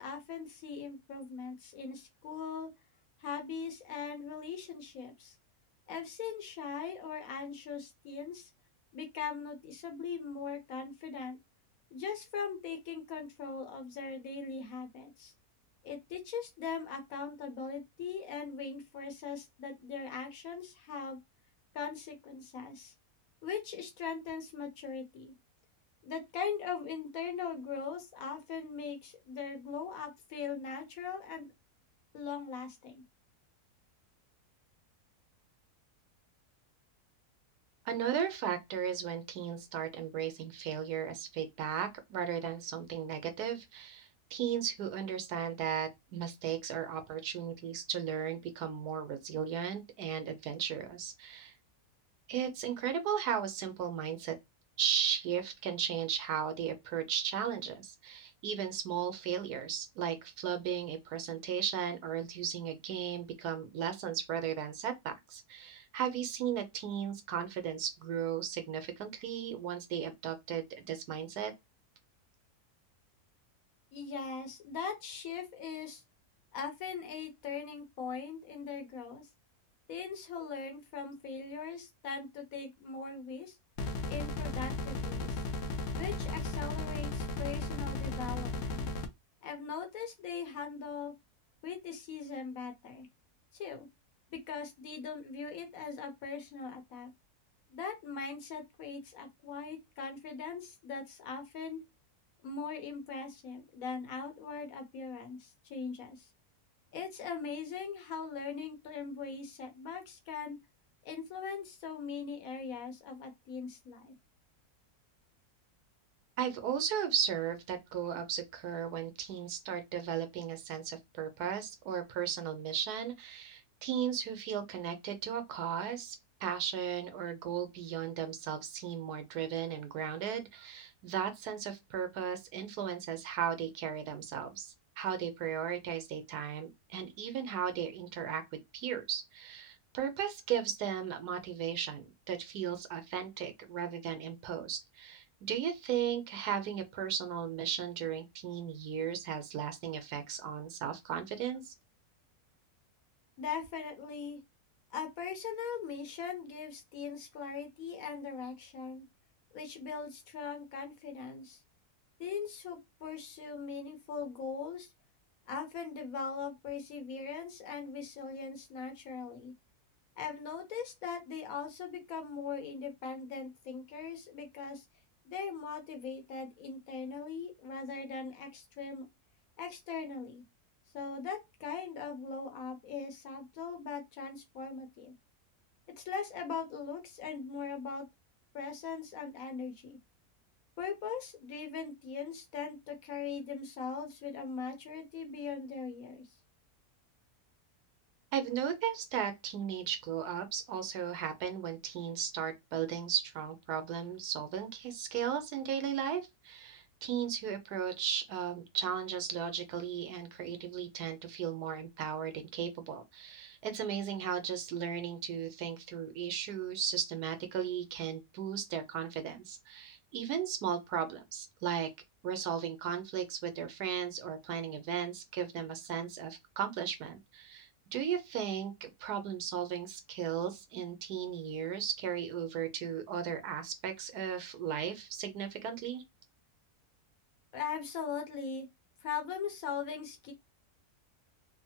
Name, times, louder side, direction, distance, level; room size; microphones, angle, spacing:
voice 1, 0.0-2.7 3.2-5.3 5.9-8.5 8.9-11.4 11.9-15.3 15.8-21.2 21.7-22.9 23.4-25.3 26.0-31.5 32.1-33.0 73.9-76.0 76.5-79.3 79.9-83.6 84.1-85.4 85.9-88.9 89.4-91.1 91.6-93.1 93.5-93.9 94.3-97.1 97.7-101.8 102.4-106.3 106.9-110.6 111.0-114.1 153.4-154.4 154.9-159.0 159.5-161.6 162.2-164.9 165.5-169.5 170.2-174.8 175.2-179.0 179.6-180.4 180.9-185.1 186.0-188.1 188.5-190.0 190.8-196.3 237.5-238.7 239.0-240.3, left 6 dB, 65° left, 1.1 m, -40 dB
voice 2, 37.9-51.5 52.3-54.4 54.8-71.5 116.4-126.2 126.4-151.7 198.3-221.9 222.2-236.0, right 8 dB, 80° right, 1.2 m, -36 dB
sound 1, 83.8-89.1, left 2 dB, 90° left, 1.2 m, -35 dB
3.2 x 2.1 x 2.7 m
omnidirectional pair, 1.6 m